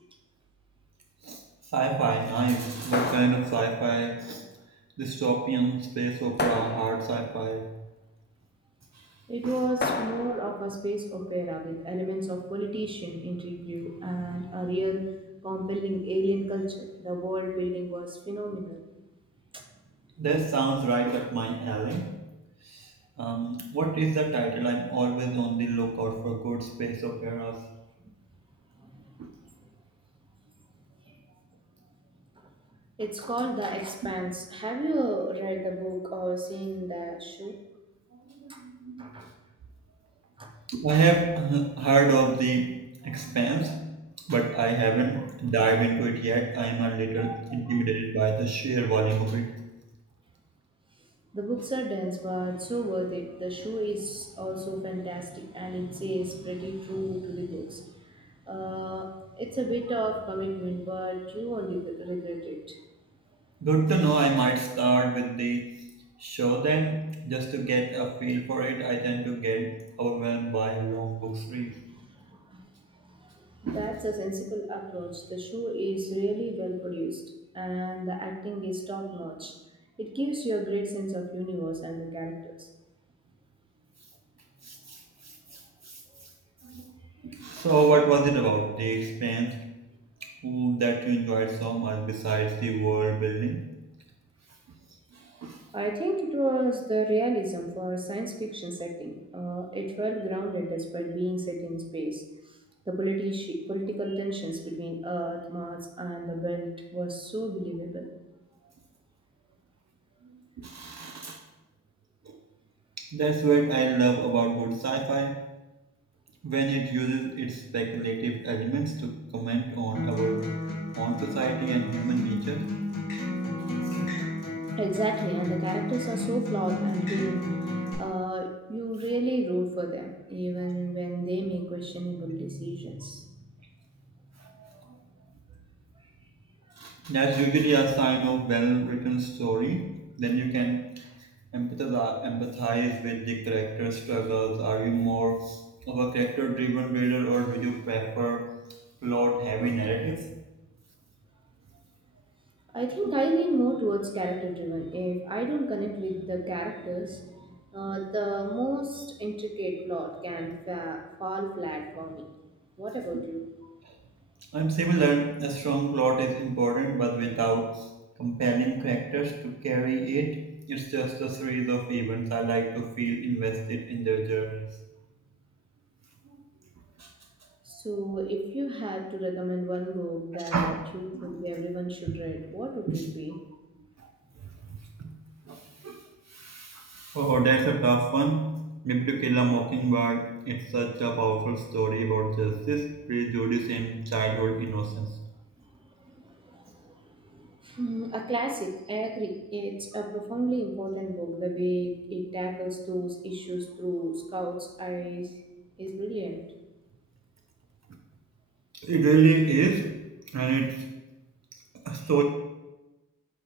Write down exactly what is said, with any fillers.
Sci-fi, nice. What kind of sci-fi? Dystopian, space opera, hard sci-fi. It was more of a space opera with elements of politician intrigue and a real compelling alien culture. The world building was phenomenal. That sounds right up my alley. Um, what is the title? I'm always on the lookout for good space operas. It's called The Expanse. Have you read the book or seen the show? I have uh, heard of the Expanse, but I haven't dived into it yet. I'm a little intimidated by the sheer volume of it. The books are dense but so worth it. The show is also fantastic and it says pretty true to the books. Uh, it's a bit of commitment, but you won't regret it. Good to know. I might start with the show then, just to get a feel for it. I tend to get overwhelmed by long books read. That's a sensible approach. The show is really well produced and the acting is top notch. It gives you a great sense of universe and the characters. So, what was it about the Expanse who that you enjoyed so much besides the world building? I think it was the realism for a science fiction setting. Uh, it felt grounded despite being set in space. The politi- political tensions between Earth, Mars, and the Belt was so believable. That's what I love about good sci-fi. When it uses its speculative elements to comment on our own society and human nature. Exactly, and the characters are so flawed and human. Uh, you really root for them, even when they make questionable decisions. That's usually a sign of well-written story. Then you can empathize, empathize with the character struggles. Are you more of a character-driven reader, or do you prefer plot-heavy narratives? I think I lean more towards character driven. If I don't connect with the characters, uh, the most intricate plot can fa- fall flat for me. What about you? I'm similar. A strong plot is important, but without compelling characters to carry it, it's just a series of events. I like to feel invested in their journeys. So, if you had to recommend one book that you think everyone should read, what would it be? Oh, that's a tough one. Maybe To Kill a Mockingbird. It's such a powerful story about justice, prejudice, and childhood innocence. Hmm, a classic, I agree. It's a profoundly important book. The way it tackles those issues through Scout's eyes is brilliant. It really is, and it's so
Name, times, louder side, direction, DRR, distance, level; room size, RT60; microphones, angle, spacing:
voice 1, 1.7-4.4 5.0-7.7 8.9-9.0 9.4-9.6 20.2-22.1 22.6-22.9 23.2-27.6 29.2-29.3 38.4-38.9 40.7-43.8 44.3-49.5 63.6-65.7 66.2-71.8 73.7-73.9 84.6-86.0 86.7-86.8 87.3-89.7 90.2-93.7 95.1-95.6 110.6-111.4 112.3-112.4 113.0-115.4 116.4-120.5 121.0-122.7 123.8-124.1 134.4-134.7 136.8-139.9 140.2-141.1 141.5-148.5 149.0-150.3 163.1-163.2 163.8-164.0 164.5-167.9 168.2-170.4 170.7-174.7 177.0-177.1 180.3-180.7 181.1-181.3 182.1-182.2 182.9-183.1 184.0-184.1 184.7-185.2 185.5-186.0 186.3-188.5 188.8-195.2 208.7-209.9 210.3-210.9 211.8-212.2, right 4 dB, 55° right, 3 dB, 0.5 m, -27 dB
sound 1, 2.9-4.0 6.4-7.4 9.8-10.7, left 3 dB, 35° left, 0.5 m, -31 dB
voice 2, 9.3-15.0 15.4-18.8 19.5-19.6 28.8-28.9 31.1-31.2 33.0-37.5 38.5-38.6 39.0-39.3 40.4-40.5 43.5-43.7 46.8-47.8 51.3-62.8 71.5-71.6 71.9-72.7 73.0-77.2 77.5-79.5 80.0-82.7 86.1-86.2 87.5-87.7 95.7-102.6 102.9-108.1 124.8-133.3 136.0-136.1 136.7-136.9 152.7-162.2 162.8-163.5 177.6-183.4 196.0-205.4 205.8-206.4, right 1 dB, 15° right, 3 dB, 0.8 m, -32 dB
Acoustic guitar, 119.9-127.9, left 1 dB, 70° left, 1.8 m, -32 dB
7.9 x 2.8 x 4.2 m, 1.0 s
wide cardioid pair, 75°, 33 cm